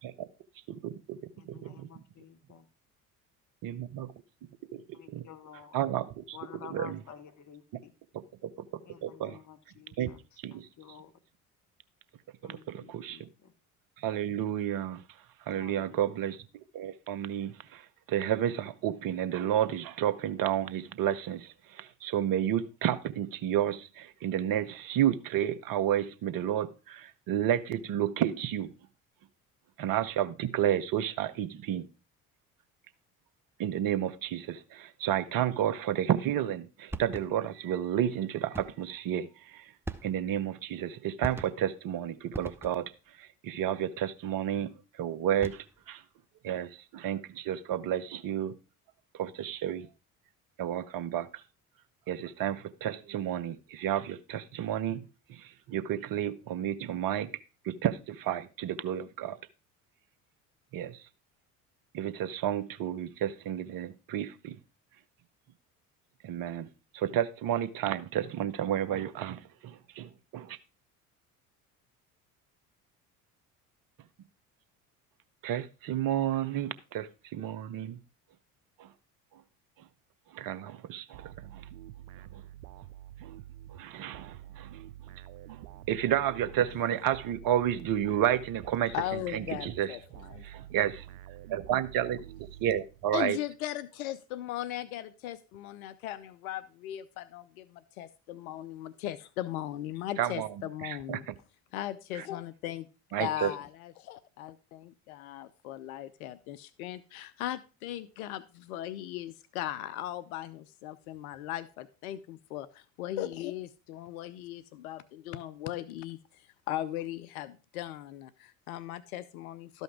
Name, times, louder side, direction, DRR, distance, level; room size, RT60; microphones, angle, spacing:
voice 1, 0.7-1.2 1.5-1.9 3.6-4.1 4.7-5.3 5.7-6.4 6.7-7.0 9.0-9.4 10.0-10.1 10.4-10.7 12.4-13.3 14.0-15.0 15.4-28.7 29.8-31.9 33.6-39.7 40.0-42.9 43.2-46.0 46.4-48.5 49.1-49.9 50.6-51.4 52.1-55.0 55.3-57.3 57.6-59.4 60.7-61.0 61.9-64.6 66.2-66.7 66.9-70.6 75.4-78.0 78.8-78.9 80.3-81.7 82.3-82.4 83.2-83.3 83.7-84.8 85.5-85.6 85.9-90.0 90.4-91.1 91.5-92.2 92.6-93.4 100.2-101.3 102.1-102.3 103.1-103.5, right 11 dB, 50° right, 15 dB, 0.9 m, -31 dB
voice 2, 1.3-2.6 4.9-5.8 6.3-7.9 8.9-10.2 10.5-11.1 12.4-13.5 15.5-16.0, left 8 dB, 40° left, 10 dB, 1.5 m, -50 dB
sound 1, 36.9-37.6 38.5-38.9 39.8-40.5 41.2-41.8 42.3-43.0 45.2-45.9, right 2 dB, 5° right, 0.8 m, -41 dB
sound 2, 81.1-93.3, right 12 dB, 75° right, 0.6 m, -48 dB
voice 3, 88.8-90.0 90.3-90.5 93.1-101.3 101.7-102.9 103.2-116.2 116.7-119.8, left 13 dB, 70° left, 16 dB, 0.7 m, -38 dB
12.5 x 5.4 x 4.7 m, 0.32 s
hypercardioid pair, 60°, 44 cm